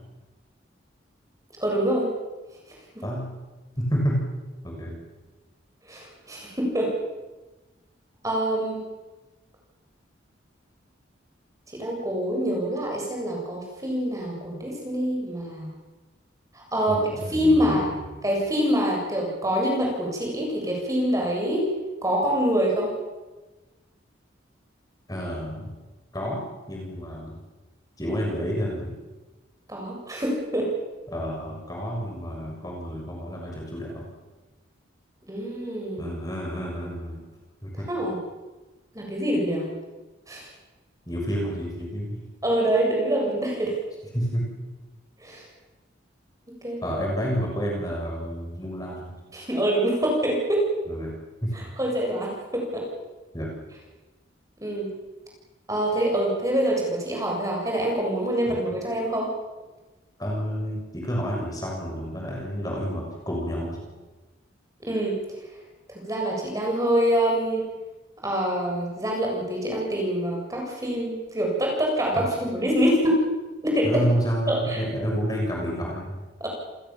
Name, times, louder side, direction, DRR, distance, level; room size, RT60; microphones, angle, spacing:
voice 1, 1.6-2.1 2.9-3.0 5.9-6.9 8.2-8.8 11.7-15.7 16.5-17.0 17.3-17.9 18.2-21.7 22.0-22.9 29.7-30.7 35.3-36.2 37.9-38.2 38.9-39.7 40.3-40.5 42.4-43.8 45.2-45.5 46.6-46.8 49.3-50.6 51.5-52.9 54.6-54.9 55.7-59.3 64.8-65.2 65.9-67.7 68.2-73.3 73.6-74.1 74.5-74.8 76.4-76.5, equal, 15° right, -1 dB, 7.5 m, -25 dB
voice 2, 3.8-4.2 4.6-4.9 16.9-18.0 25.1-25.7 26.1-26.4 26.7-27.4 28.0-28.9 31.1-34.1 36.0-37.2 37.6-37.7 41.1-42.3 44.1-44.5 46.8-49.1 50.9-51.2 51.4-51.7 53.3-53.5 58.5-58.6 60.2-63.8 72.2-72.3 73.8-76.2, equal, 20° left, -1 dB, 6.7 m, -29 dB
28.5 x 22.0 x 7.4 m, 1.2 s
head